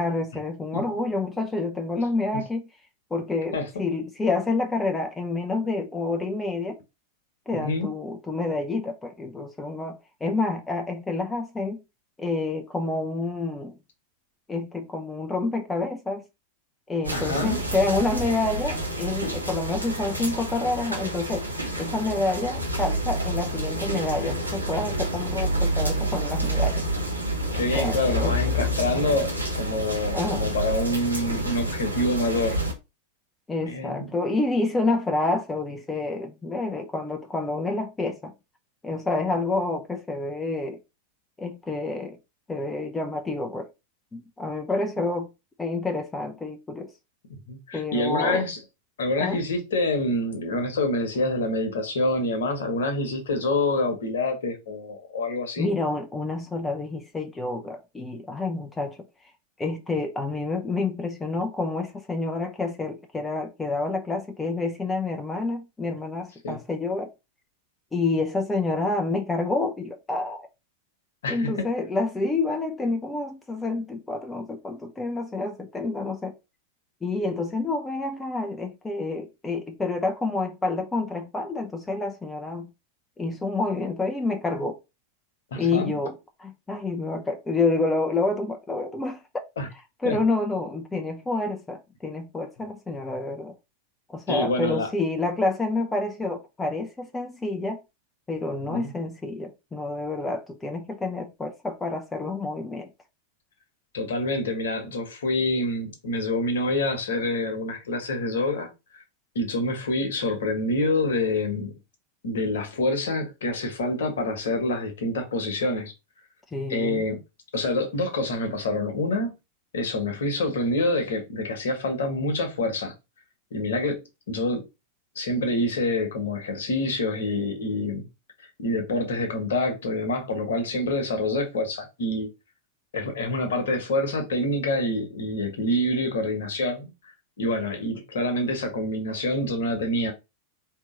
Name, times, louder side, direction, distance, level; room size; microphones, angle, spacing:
voice 1, 0.0-2.7 3.1-6.8 7.5-11.8 12.2-13.8 14.5-16.2 16.9-21.4 21.8-26.8 27.7-28.4 30.1-30.5 33.5-38.3 38.8-40.8 41.4-42.2 42.5-43.7 44.1-45.3 45.6-46.9 47.7-48.4 49.2-49.4 55.6-59.0 59.6-67.1 67.9-70.5 71.3-76.3 77.0-82.7 83.2-84.8 85.6-89.4 90.0-93.6 94.1-97.8 98.3-102.9 116.5-117.1, left 3 dB, 10° left, 0.6 m, -28 dB
voice 2, 7.5-7.9 17.1-17.6 27.5-32.6 33.7-34.1 47.3-48.6 49.0-55.7 66.4-66.6 71.2-71.6 85.5-86.0 89.6-89.7 90.0-90.2 94.3-94.9 98.6-98.9 103.9-108.7 109.3-111.7 112.2-115.9 116.7-117.2 117.5-119.3 119.7-122.9 123.5-124.6 125.1-128.1 128.6-132.3 132.9-136.9 137.4-140.1, left 2 dB, 65° left, 1.2 m, -26 dB
sound 1, 17.0-32.7, right 1 dB, 85° right, 1.0 m, -28 dB
4.4 x 3.0 x 3.7 m
figure-of-eight pair, 90°, 0 cm